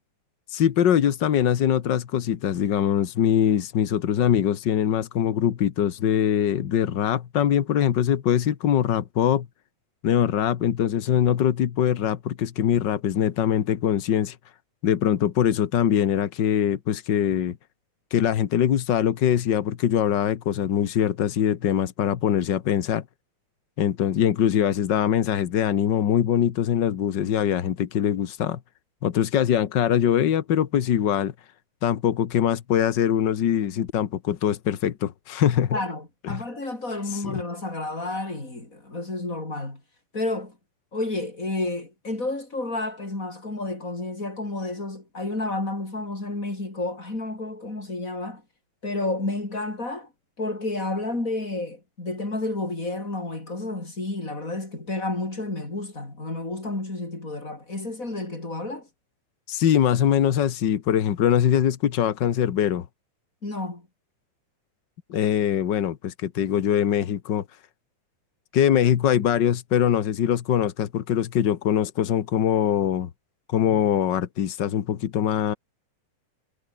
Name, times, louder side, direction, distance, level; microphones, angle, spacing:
voice 1, 0.5-9.5 10.0-14.4 14.8-17.6 18.1-23.0 23.8-28.6 29.0-31.3 31.8-35.8 36.2-36.4 37.1-37.4 59.5-62.8 65.1-67.4 68.5-73.1 73.5-75.5, left 9 dB, 70° left, 1.0 m, -22 dB
voice 2, 35.7-39.8 40.1-40.6 40.9-48.4 48.8-50.1 50.4-58.9 63.4-63.9, left 2 dB, 20° left, 6.2 m, -31 dB
omnidirectional pair, 3.8 m